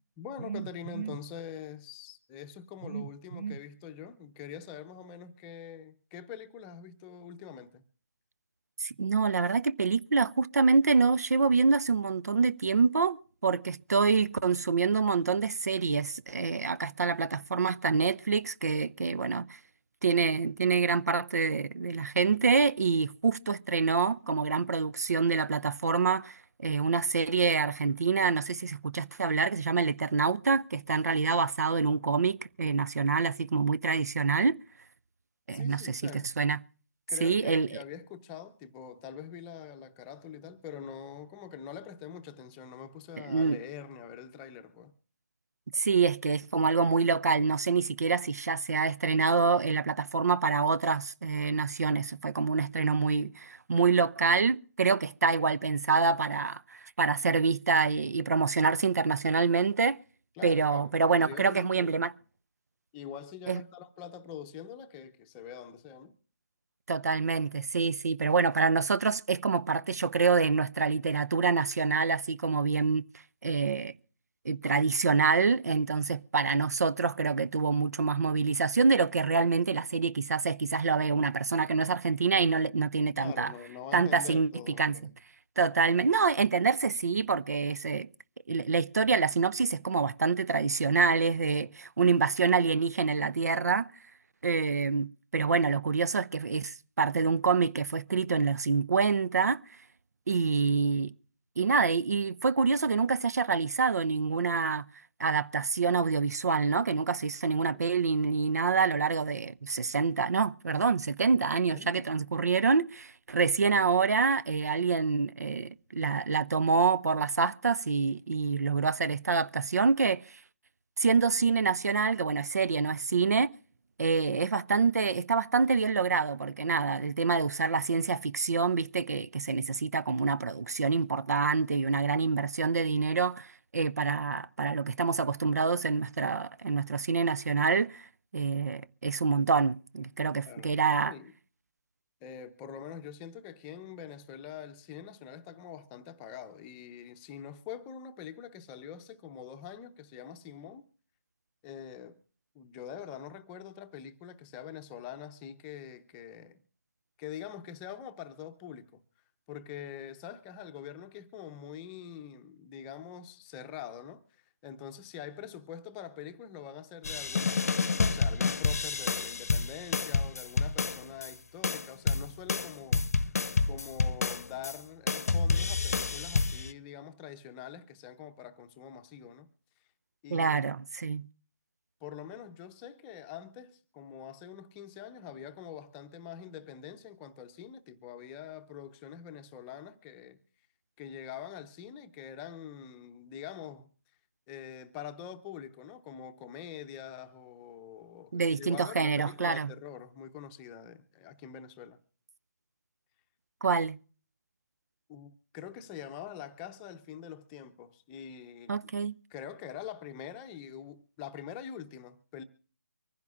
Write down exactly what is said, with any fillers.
Bueno, Caterina, Ujú. entonces eso es como lo último que he visto yo. Quería saber más o menos qué, qué películas has visto últimamente. Sí, no, la verdad que película justamente no llevo viendo hace un montón de tiempo porque estoy consumiendo un montón de series. Eh, acá está la plataforma, hasta Netflix, que, que, bueno, tiene, tiene gran parte de, de la gente y justo estrenó como gran producción de la plataforma eh, una serie argentina, no sé si se escuchaste hablar, que se llama El Eternauta, que está en realidad basado en un cómic eh, nacional, así como muy tradicional. Eh, Sí, no sí, sé si te sé. suena. Creo Sí, que, que el, había escuchado, tipo, tal vez vi la, la carátula y tal, pero no, como que no le presté mucha atención, no me puse a Mm, leer ni a ver el tráiler, pues. Sí, es que es como algo muy local. No sé ni siquiera si ya se ha estrenado en la plataforma para otras eh, naciones. Fue como un estreno muy, muy local. Creo que está igual pensada para, para ser vista y, y promocionarse internacionalmente. Claro, Pero, claro. pero Te bueno, iba a creo que es decir muy que emblemático. igual si ya gastaron plata produciéndola, que, que se vea donde sea, ¿no? Totalmente, sí, sí, pero bueno, para nosotros es como parte, yo creo, de nuestra literatura nacional, así como bien eh, eh, tradicional, entonces para nosotros creo que tuvo mucho más movilización de lo que realmente la serie quizás es, quizás lo ve una persona que no es argentina y no, le- no tiene Claro, tanta, no, no va a tanta entender todo, significancia. claro. Totalmente, no, entenderse sí, porque es, eh, la la historia, la sinopsis es como bastante tradicional, es de una invasión alienígena en la Tierra. Eh, pero bueno, lo curioso es que es parte de un cómic que fue escrito en los cincuenta y, y nada, y, y fue curioso que nunca se haya realizado ninguna adaptación audiovisual, ¿no? Que nunca se hizo ninguna peli ni nada a lo largo de sesenta no, perdón, setenta años ya que Sí. transcurrieron. Recién ahora eh, alguien eh, la, la tomó por las astas y, y logró hacer esta adaptación que siendo cine nacional, que bueno, es serie, no es cine, eh, es bastante, está bastante bien logrado, porque nada, el tema de usar la ciencia ficción, viste que, que se necesita como una producción importante y una gran inversión de dinero eh, para, para lo que estamos acostumbrados en nuestra, en nuestro cine nacional, eh, es un montón. Creo que, que Claro. No, era... y, eh, por lo menos yo siento que aquí en Venezuela el cine nacional está como bastante apagado. Y si no fue por una película que salió hace como dos años que se llama Simón, eh, yo de verdad no recuerdo otra película que sea venezolana así que, que, que digamos que sea como para todo público. Porque, ¿sabes qué? Ajá, el gobierno aquí es como muy, digamos, cerrado, ¿no? Entonces, si hay presupuesto para películas, lo van a hacer de alguna, no sé, algún prócer de la independencia o de alguna persona histórica. O sea, no suelen como, como dar eh, fondos a películas así, digamos, tradicionales que sean como para consumo masivo, ¿no? Y Claro, sí. por lo menos yo sé que antes, como hace unos quince años, había como bastante más independencia en cuanto al cine, tipo había producciones venezolanas que, que llegaban al cine y que eran, digamos, eh, para todo público, ¿no? Como comedias o... De Llegó a distintos haber una géneros, película de claro. terror muy conocida de- aquí en Venezuela. ¿Cuál? Uh, Creo que se llamaba La Casa del Fin de los Tiempos y Ok. creo que era la primera y u- la primera y última película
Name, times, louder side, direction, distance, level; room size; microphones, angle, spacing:
voice 1, 0.2-7.8 35.5-36.2 37.1-44.9 60.4-60.9 61.2-62.1 62.9-66.1 83.2-85.2 107.7-107.9 111.7-112.1 140.5-140.7 141.0-141.3 142.2-150.8 151.6-152.2 152.5-156.6 157.2-159.0 159.5-173.3 173.7-179.5 180.2-180.6 182.0-190.4 191.0-193.9 194.5-202.0 205.1-208.9 209.3-212.4, left 9 dB, 15° left, 0.7 m, -44 dB
voice 2, 2.8-3.6 8.8-19.6 20.0-34.6 35.5-36.6 37.2-37.7 43.3-43.6 45.7-60.0 60.4-62.1 63.5-63.6 66.9-73.0 73.4-73.9 74.4-83.5 83.9-85.0 85.6-88.1 88.5-93.9 94.4-99.6 100.3-101.1 101.6-104.9 105.2-120.2 121.0-123.5 124.0-138.1 138.3-141.1 180.3-181.3 198.3-199.7 203.6-204.0 208.7-209.2, right 5 dB, 70° right, 0.5 m, -26 dB
sound 1, 167.0-171.3 171.6-174.8 175.1-176.7, left 4 dB, 65° left, 0.8 m, -28 dB
24.5 x 15.5 x 2.4 m
figure-of-eight pair, 155°, 9 cm